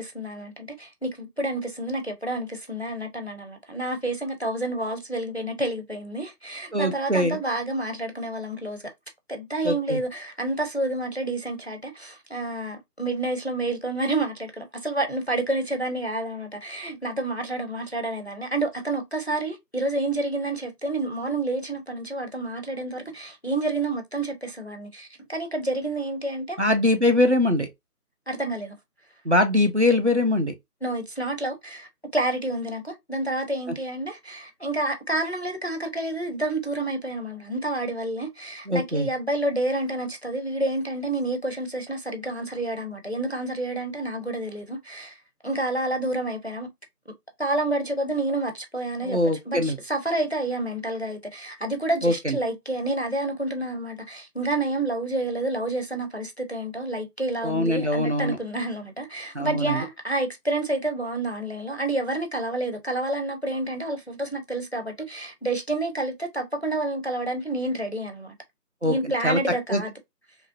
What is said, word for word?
అనిపిస్తుందా అన్నట్టంటే, "నీకిప్పుడు అనిపిస్తుంది, నాకెప్పుడో అనిపిస్తుందా" అన్నట్టు అన్నాడనమాట. నా ఫేస్ ఇంక థౌసండ్ వాల్స్ వెలిగిపోయినట్టు ఎలిగిపోయింది. దాని తర్వాత ఓకే. అంతా బాగా మాట్లాడుకునేవాళ్ళం క్లోజ్‌గా. పెద్ద ఏం ఓకే. లేదు. అంతా సోది మాటలే డీసెంట్ చాటే. ఆహ్, మిడ్ నైట్స్‌లో మేలుకొని మరి మాట్లాడుకున్నాం. అసలు వాడిని పడుకోనిచ్చేదాన్ని కాదనమాట. నాతో మాట్లాడు, మాట్లాడు అనేదాన్ని. అండ్ అతను ఒక్కసారి ఈరోజు ఏం జరిగిందని చెప్తే, నేను మార్నింగ్ లేచినప్పటి నుంచి వాడితో మాట్లాడేంత వరకు ఏం జరిగిందో మొత్తం చెప్పేసేదాన్ని. కానీ ఇక్కడ జరిగింది ఏంటి అంటే బా డీప్ అయిపోయారేమోండి. అర్థం కాలేదు. బా డీప్‌గా ఎళ్ళిపోయారేమోండి. No it's not love. Clarity ఉంది నాకు. దాని తర్వాత ఏంటి అంటే, ఇంకా కారణం లేదు, కాకరకాయ లేదు. ఇద్దరం దూరం అయిపోయామనమాట. అంతా వాడి వల్లే. నాకీ ఓకే. అబ్బాయిలో డేర్ అంటే నచ్చుతది. వీడేంటంటే నేను ఏ క్వెషన్స్ ఏసినా సరిగ్గా ఆన్సర్ చేయడనమాట. ఎందుకు ఆన్సర్ చేయడంటే నాకు గూడా తెలీదు. ఇంకా అలా అలా దూరం అయిపోయినాం. కాలం గడిచే కొద్దీ నేను మర్చిపోయా అనే చెప్పొచ్చు. బట్ ఓకేనండి. సఫర్ అయితే అయ్యా మెంటల్‌గా అయితే. అది కూడా జస్ట్ ఓకే అండి. లైకే. నేను అదే అనుకుంటున్నా అనమాట. ఇంకా నయం లవ్ చేయలేదు. లవ్ చేస్తే నా పరిస్థితి ఏంటో లైకే ఇలా ఉంది అవునండి. అన్నట్టు అవునవును. అనుకున్నా అనమాట. But yeah! అవునండి. ఆ ఎక్స్‌పీరియన్స్ అయితే బావుంది ఆన్‌లైన్‌లో. అండ్ ఎవరిని కలవలేదు. కలవాలన్నప్పుడు ఏంటంటే వాళ్ళ ఫోటోస్ నాకు తెలుసు కాబట్టి డెస్టినీ కలిపితే తప్పకుండా వాళ్ళని కలవడానికి నేను రెడీ అనమాట. నేను ఓకే. చాలా ప్లానెడ్‌గా చక్కగా కాదు.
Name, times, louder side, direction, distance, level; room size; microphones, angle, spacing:
voice 1, 0.0-8.9 9.3-26.6 28.3-28.8 30.8-46.7 47.4-49.2 49.5-68.4 68.8-69.9, right 2 dB, 45° left, 0.4 m, -29 dB
voice 2, 6.7-7.4 9.6-10.0 26.6-27.7 29.3-30.5 38.7-39.1 49.0-49.8 52.0-52.4 57.4-58.4 59.3-59.8 68.8-69.0 69.2-69.4 69.7-69.8, left 1 dB, 45° right, 0.5 m, -22 dB
2.8 x 2.5 x 2.4 m
figure-of-eight pair, 175°, 48 cm